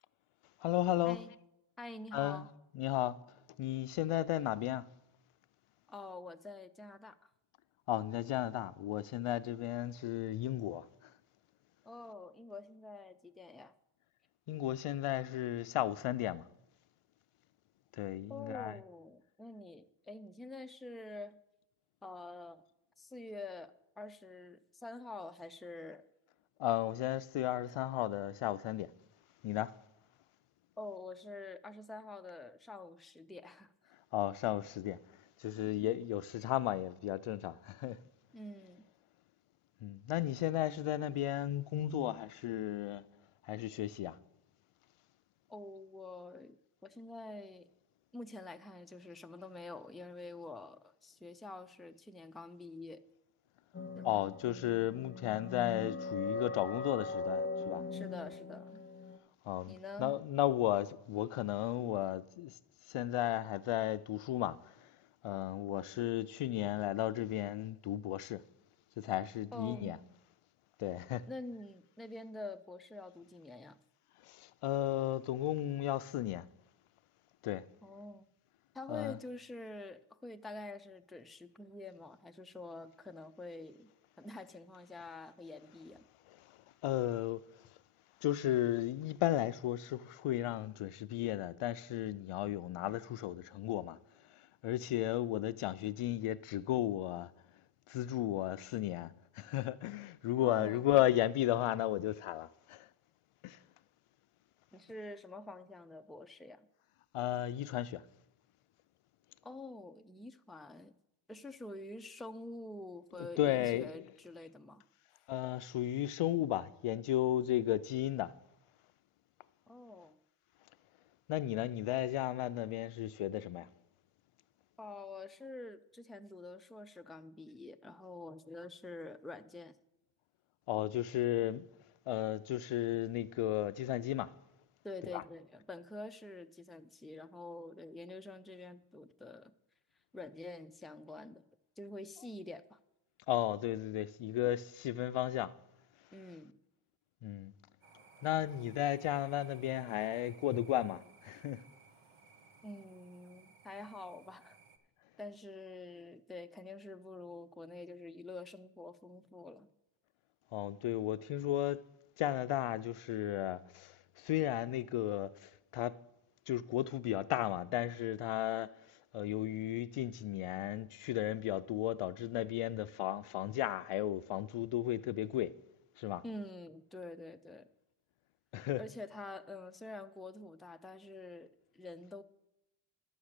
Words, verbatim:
h e l l o h e l l o 嗨，嗨，你嗯，好。你好，你现在在哪边啊？哦，我在加拿大。哦，你在加拿大，我现在这边是英国，哦，英国现在几点呀？英国现在是下午三点嘛？对，应该，哦，那你，哎，你现在是呃四月二十三号还是？呃，我现在四月二十三号的下午三点，你呢？哦，我是二十三号的上午十点。哦，上午十点，就是也有时差嘛，也比较正常。嗯，嗯，那你现在是在那边工作还是还是学习啊？哦，我我现在目前来看就是什么都没有，因为我学校是去年刚毕业。哦，就是目前在处于一个找工作的时段，是吧？是的，是的。哦，你呢？那那我我可能我现在还在读书嘛，嗯，我是去年来到这边读博士，这才是第一年。哦，对，那你那边的博士要读几年呀？呃，总共要四年。对，哦，他会嗯，就是会大概是准时毕业吗？还是说可能会很大情况下会延毕呀？呃，就是一般来说是会让准时毕业的，但是你要有拿得出手的成果嘛。而且我的奖学金也只够我资助我四年，如果如哦，果延毕的话，那我就惨了。你是什么方向的博士呀？呃，遗传学，哦，遗传是属于生物和医学对，之类的吗？呃，属于生物吧，研究这个基因的。哦，那你呢？你在加拿大那边是学的什么呀？哦，我是之前读的硕士刚毕业，然后我学的是软件。哦，就是呃，就是那个计算机嘛，对对吧？对对，本科是计算机，然后对研究生这边读的软件相关的，就会细一点吧。哦，对对对，一个细分方向。嗯，嗯，那你在加拿大那边还过得惯吗？嗯，还好吧，但是对，肯定是不如国内就是娱乐生活丰富了。哦，对，我听说加拿大就是，虽然那个它就是国土比较大嘛，但是它呃由于近几年去的人比较多，导致那边的房房价还有房租都会特别贵，是吗？嗯，对对对，而且它嗯虽然国土大，但是人都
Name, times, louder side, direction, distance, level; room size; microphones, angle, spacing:
voice 1, 0.6-1.2 2.1-2.4 2.7-3.2 3.6-4.9 7.9-10.9 14.5-16.4 18.0-18.7 26.6-28.9 29.4-29.7 34.1-35.0 35.4-38.0 39.8-43.1 43.5-44.2 54.0-57.8 59.5-62.5 62.9-64.6 65.2-68.4 69.0-70.0 70.8-71.3 74.3-76.5 77.4-77.6 78.9-79.2 86.8-87.4 88.2-94.0 94.6-97.3 97.9-102.9 103.4-103.6 107.1-108.0 113.4-113.9 115.3-118.3 121.3-123.7 130.7-131.7 132.1-134.3 135.1-135.2 143.3-145.5 147.2-147.5 148.2-151.6 160.5-161.8 162.2-166.0 166.5-168.7 169.1-175.6 176.0-176.2 178.5-178.8, left 13 dB, 90° left, 0.6 m, -34 dB
voice 2, 1.8-2.5 5.9-7.3 11.8-13.7 18.3-21.4 22.0-22.6 23.0-26.0 30.8-33.7 38.3-38.8 45.5-46.6 46.8-47.7 48.1-53.0 54.0-54.1 57.9-58.8 59.7-60.2 69.5-70.2 71.3-73.8 77.8-78.3 78.7-83.9 84.2-86.0 100.4-100.9 104.7-106.7 109.4-110.9 111.3-114.8 119.7-120.2 124.8-129.7 134.8-139.5 140.1-141.4 141.8-142.8 146.1-146.6 152.6-154.6 155.2-159.7 176.2-177.7 178.8-182.2, left 2 dB, ahead, 0.3 m, -47 dB
sound 1, 53.7-59.2, left 4 dB, 20° left, 0.7 m, -40 dB
sound 2, 147.8-154.8, right 4 dB, 85° right, 1.2 m, -62 dB
11.0 x 7.3 x 6.5 m
wide cardioid pair, 115°, 49 cm